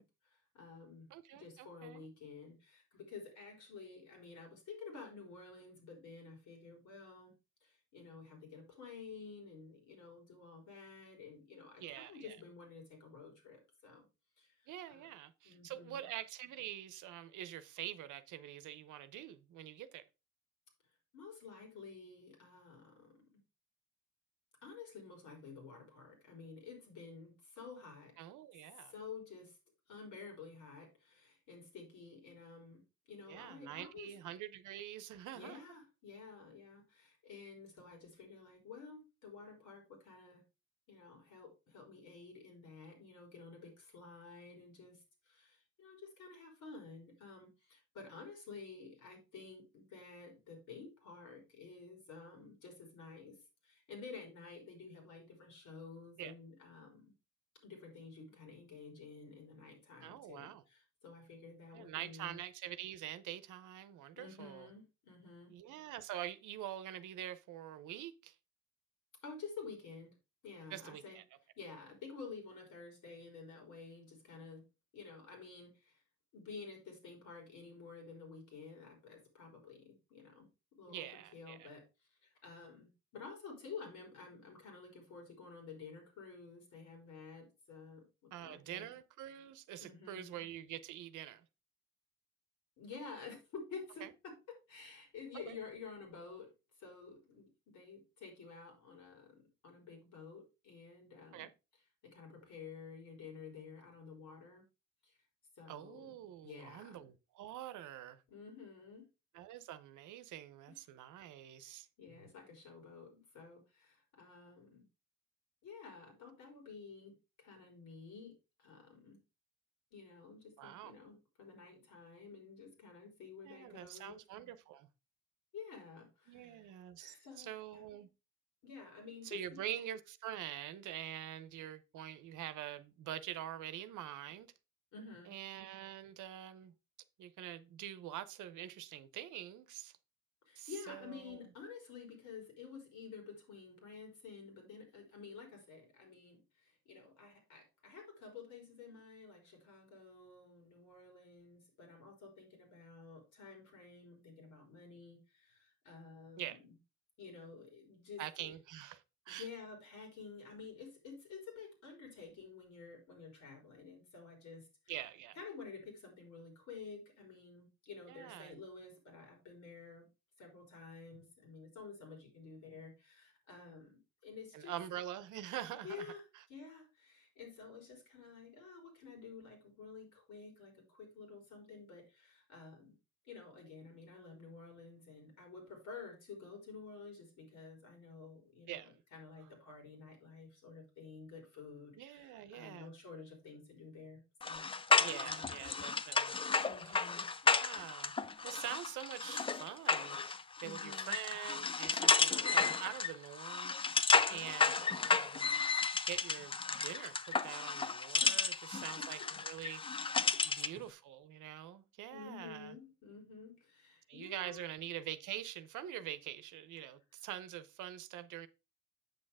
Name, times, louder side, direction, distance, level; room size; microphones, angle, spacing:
voice 1, 0.0-7.3 7.6-14.0 14.4-15.1 15.4-16.1 21.1-23.4 24.6-28.1 28.7-29.6 29.9-32.8 33.1-34.1 35.3-40.4 40.9-53.4 53.6-57.1 57.6-62.4 64.1-65.6 69.2-70.1 70.4-71.2 71.6-74.6 74.9-76.0 76.3-80.5 80.8-81.8 82.2-88.9 89.8-90.4 92.8-96.5 96.8-101.5 102.0-104.6 105.0-105.2 105.6-106.1 106.4-107.1 108.3-109.1 110.7-110.8 111.6-114.8 115.6-119.2 119.9-124.2 125.5-126.7 127.0-127.9 128.6-129.8 134.9-135.3 140.5-156.7 157.2-158.6 159.3-164.7 165.4-170.1 170.4-174.8 175.8-176.2 176.5-183.0 183.2-194.6 194.9-195.5 196.6-197.3 200.6-201.2 204.3-204.6 208.2-209.3 210.3-210.7 212.1-214.6, left 5 dB, 80° left, 4.4 m, -51 dB
voice 2, 1.1-2.1 11.8-12.4 14.7-20.0 28.2-28.9 33.3-35.6 56.2-56.3 60.0-60.6 61.7-64.7 65.5-68.3 70.7-71.2 80.9-81.7 88.3-91.4 94.0-94.1 95.3-95.6 101.3-101.5 105.7-108.2 109.3-111.9 120.6-120.9 123.4-124.9 126.3-128.1 129.2-134.5 135.3-136.7 137.2-139.9 140.6-141.4 156.4-156.6 158.2-159.5 164.9-165.4 168.1-168.6 174.5-176.1 188.7-189.0 192.0-192.9 195.0-196.4 196.9-197.0 197.5-198.1 198.4-204.0 204.3-205.6 206.0-209.2 209.5-209.8 210.4-212.7 214.1-218.5, right 12 dB, 80° right, 0.8 m, -45 dB
sound 1, 194.4-210.8, left 4 dB, 20° left, 0.4 m, -32 dB
8.3 x 6.5 x 3.5 m
cardioid pair, 90°, 30 cm